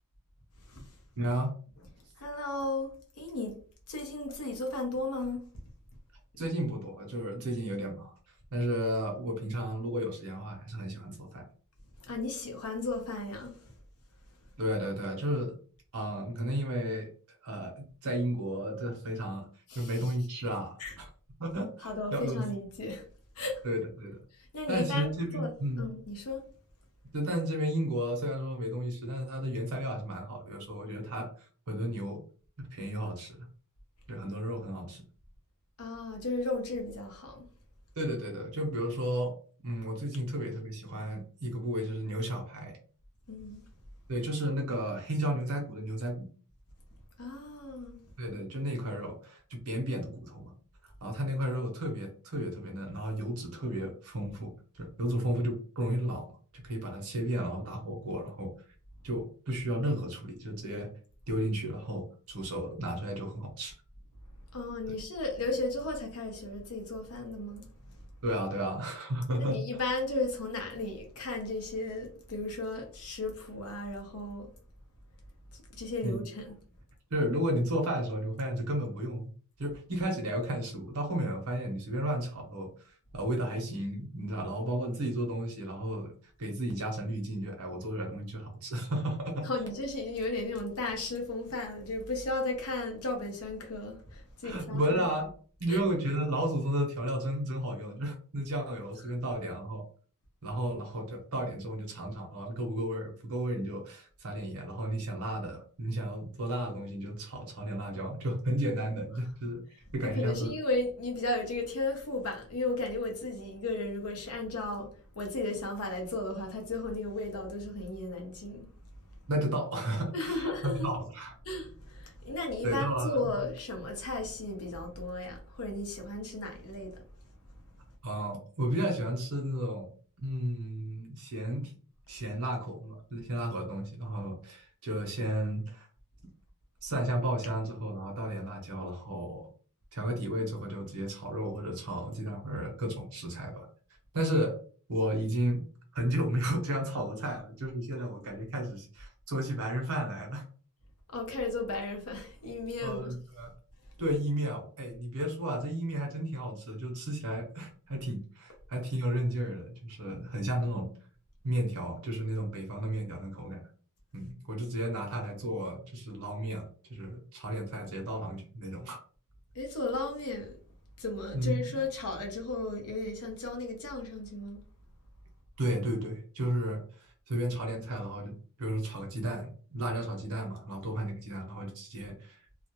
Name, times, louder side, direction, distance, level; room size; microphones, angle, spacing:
voice 1, 1.2-1.6 6.4-8.1 8.5-11.5 14.6-15.6 15.9-17.1 17.4-19.5 19.7-21.1 21.4-22.4 23.6-24.2 24.7-25.8 27.1-31.3 31.7-32.2 32.6-33.5 34.1-35.0 38.0-39.4 39.6-42.8 44.1-46.3 48.2-50.5 51.0-56.3 56.6-58.5 59.0-60.9 61.3-63.7 68.2-69.6 76.0-76.2 77.1-79.3 79.6-86.1 86.4-89.5 94.4-95.3 95.6-99.8 100.4-109.6 109.9-110.5 119.3-121.3 122.6-123.2 128.0-129.9 130.2-131.7 132.1-135.9 136.8-139.5 139.9-143.7 144.1-144.6 144.9-145.6 145.9-150.4 152.8-153.5 154.0-160.9 161.4-163.7 164.1-169.0 171.3-171.8 175.6-182.4, right 1 dB, 75° right, 0.7 m, -33 dB
voice 2, 2.2-3.6 3.9-5.4 12.0-13.7 19.7-20.1 20.8-20.9 21.8-23.0 23.4-23.6 24.3-25.5 25.8-26.4 35.8-37.5 43.3-43.6 47.2-48.0 64.5-68.0 69.4-74.5 75.5-76.5 89.4-95.0 95.7-95.8 110.0-114.9 115.2-118.7 120.1-120.9 121.5-127.0 147.2-147.4 151.1-153.2 169.5-170.6 171.0-174.6, left 2 dB, 75° left, 0.7 m, -35 dB
2.3 x 2.0 x 2.8 m
head